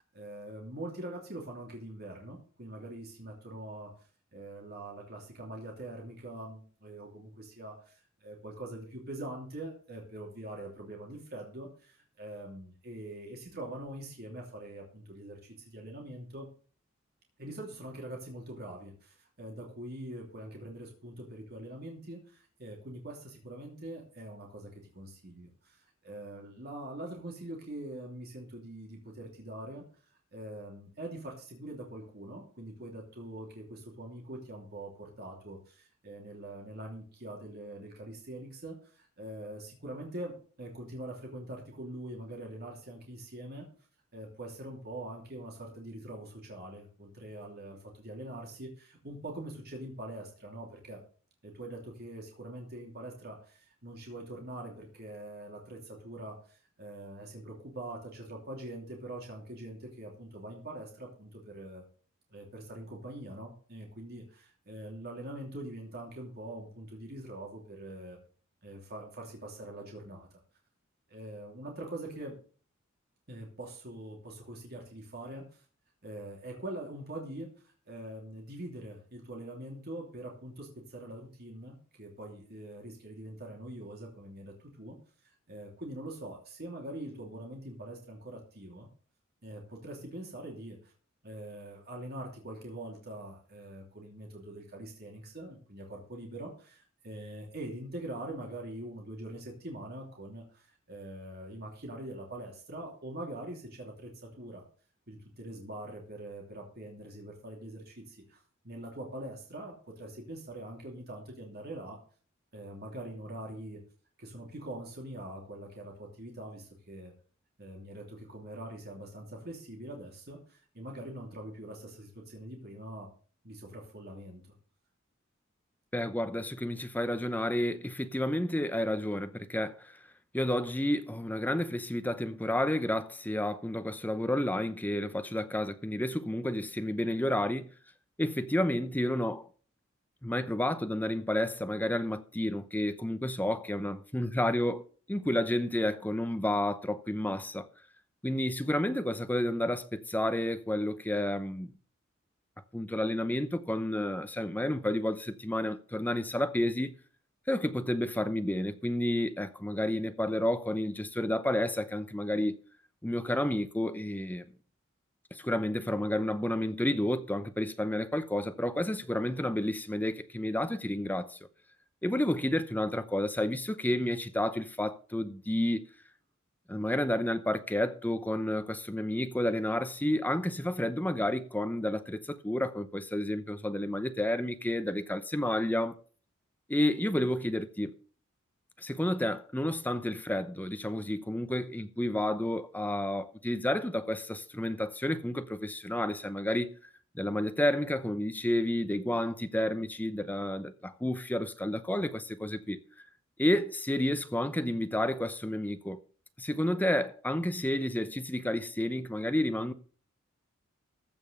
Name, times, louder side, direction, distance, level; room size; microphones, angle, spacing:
voice 1, 0.0-3.9 4.3-16.5 17.4-29.9 30.3-43.7 44.1-51.0 51.4-61.8 62.3-68.2 68.6-70.3 71.1-72.4 73.3-75.6 76.0-85.0 85.2-88.9 89.4-90.9 91.2-104.6 105.1-108.4 108.6-112.0 112.5-113.8 114.2-117.1 117.6-123.1 123.4-124.5, right 1 dB, 50° right, 2.9 m, -43 dB
voice 2, 125.9-130.0 130.3-137.7 138.2-139.5 140.2-147.7 148.2-151.7 152.7-156.9 157.5-162.6 163.0-164.5 165.3-171.4 172.0-175.9 176.7-186.0 186.7-187.9 188.8-196.7 197.1-202.8 203.4-206.0 206.4-209.7, left 1 dB, 10° left, 0.7 m, -30 dB
14.5 x 5.3 x 6.7 m
head